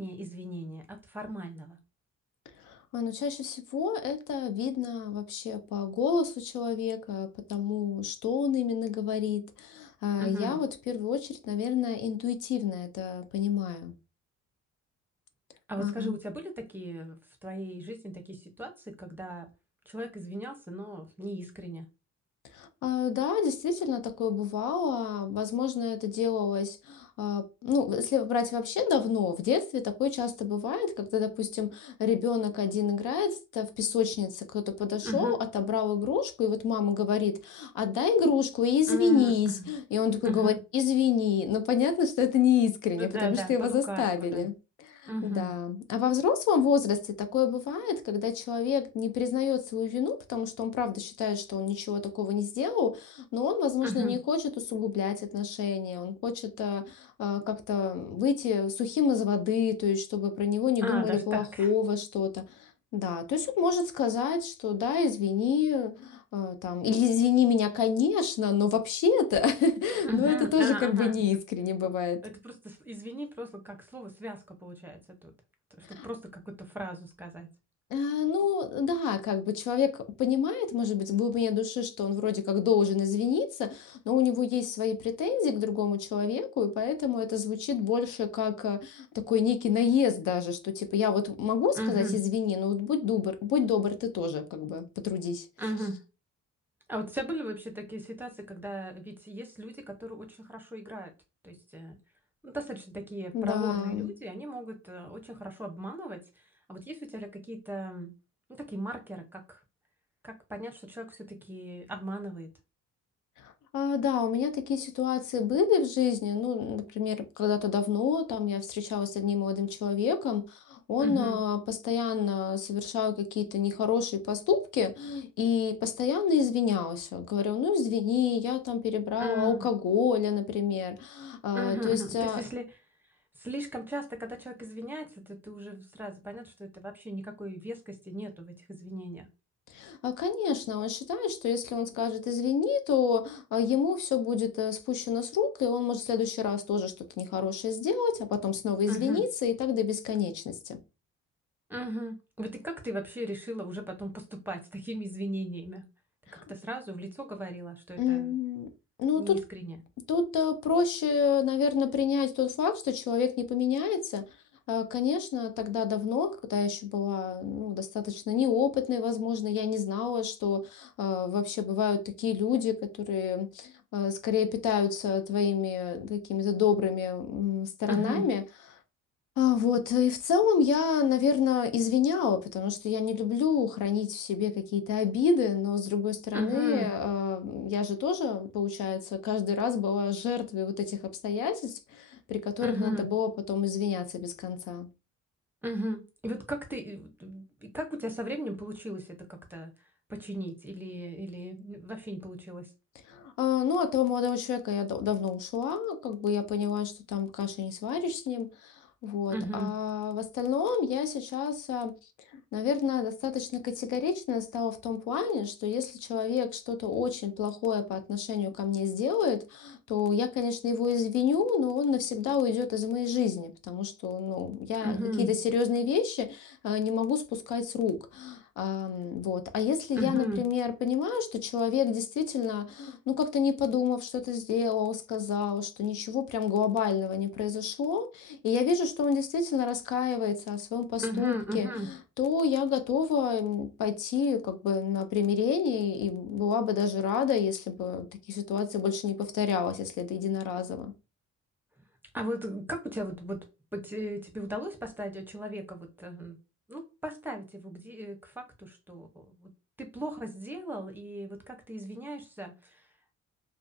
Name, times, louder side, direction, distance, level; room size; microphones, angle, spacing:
voice 1, 0.0-1.8 10.2-10.6 15.7-19.5 19.9-21.8 35.0-35.4 38.9-39.7 40.2-40.6 43.0-44.5 45.1-45.5 53.8-54.2 60.8-61.7 70.0-71.2 72.2-75.3 75.8-77.5 91.7-92.2 95.6-96.0 96.9-101.1 101.4-102.0 102.4-106.2 106.7-108.1 108.5-109.6 110.2-112.5 121.0-121.4 129.2-129.7 131.5-132.7 133.4-139.3 148.9-149.2 151.7-155.9 156.5-158.3 159.2-159.8 177.9-178.3 186.3-186.9 192.6-193.1 195.6-199.7 200.1-202.7 209.3-209.7 224.8-225.3 229.9-230.4 241.0-241.9 252.1-253.4 253.7-256.4 256.7-259.5 259.8-262.8, equal, 5° right, 0.6 m, -37 dB
voice 2, 2.7-13.9 15.8-16.2 22.5-44.5 44.8-62.4 62.9-72.2 76.0-76.1 77.9-95.5 103.3-104.1 113.4-132.4 139.7-150.8 156.3-156.4 158.0-158.7 159.0-159.4 160.1-164.2 164.7-178.4 179.4-194.9 203.1-208.7 209.0-211.9 212.5-250.9, left 7 dB, 80° left, 0.5 m, -28 dB
2.4 x 2.3 x 2.5 m
cardioid pair, 90°, 30 cm